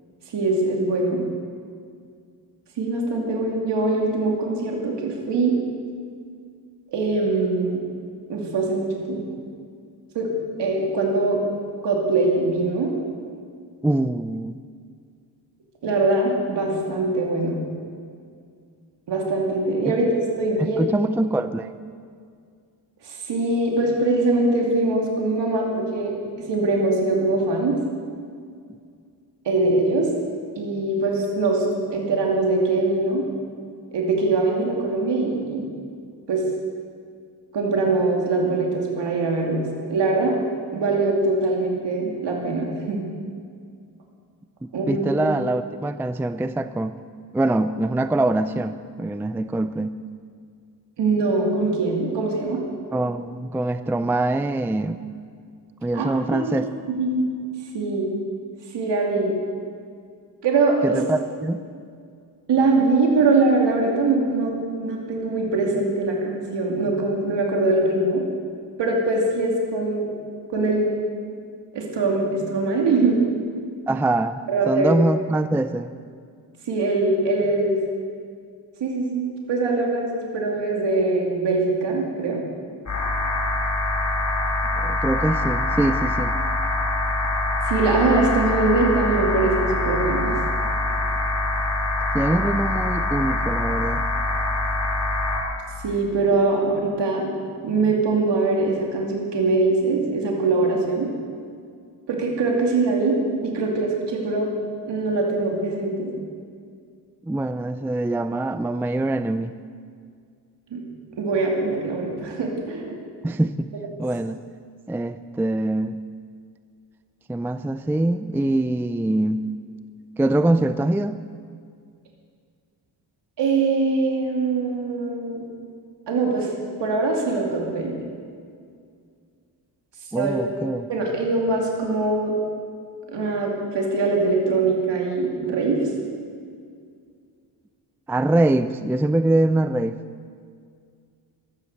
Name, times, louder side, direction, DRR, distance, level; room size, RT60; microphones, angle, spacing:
voice 1, 0.3-1.2 2.8-5.6 6.9-7.8 8.3-9.4 10.1-10.3 10.6-11.4 11.8-12.9 15.8-17.6 19.1-21.0 23.0-27.8 29.4-30.1 30.6-33.3 33.9-35.6 36.3-36.4 37.5-39.6 39.9-40.3 40.7-43.0 44.7-45.3 51.0-52.6 55.9-56.1 56.3-56.5 56.9-57.4 57.7-58.1 58.7-59.4 60.4-61.1 62.5-64.5 64.8-68.2 68.8-70.1 70.5-71.0 71.7-73.2 74.5-74.9 76.7-77.8 78.8-82.4 87.7-90.3 95.8-101.1 102.1-104.5 104.9-106.1 110.7-110.8 111.2-112.9 123.4-125.4 126.1-127.9 130.1-130.4 130.9-132.3 133.1-135.9, right 3 dB, 75° right, -1 dB, 2.7 m, -22 dB
voice 2, 13.8-14.6 19.8-19.9 20.8-21.7 44.9-47.0 47.3-50.0 52.9-55.0 55.8-56.7 60.8-61.6 73.9-74.4 74.7-75.9 84.7-86.3 92.1-94.0 107.2-109.6 113.2-113.7 114.0-114.4 114.9-116.0 117.3-119.5 120.2-121.2 130.1-130.9 138.1-140.0, right 2 dB, 5° right, 11 dB, 0.4 m, -23 dB
sound 1, 82.9-95.4, left 2 dB, 45° left, 4.7 m, -24 dB
15.0 x 13.0 x 6.6 m, 2.2 s
cardioid pair, 100°, 42 cm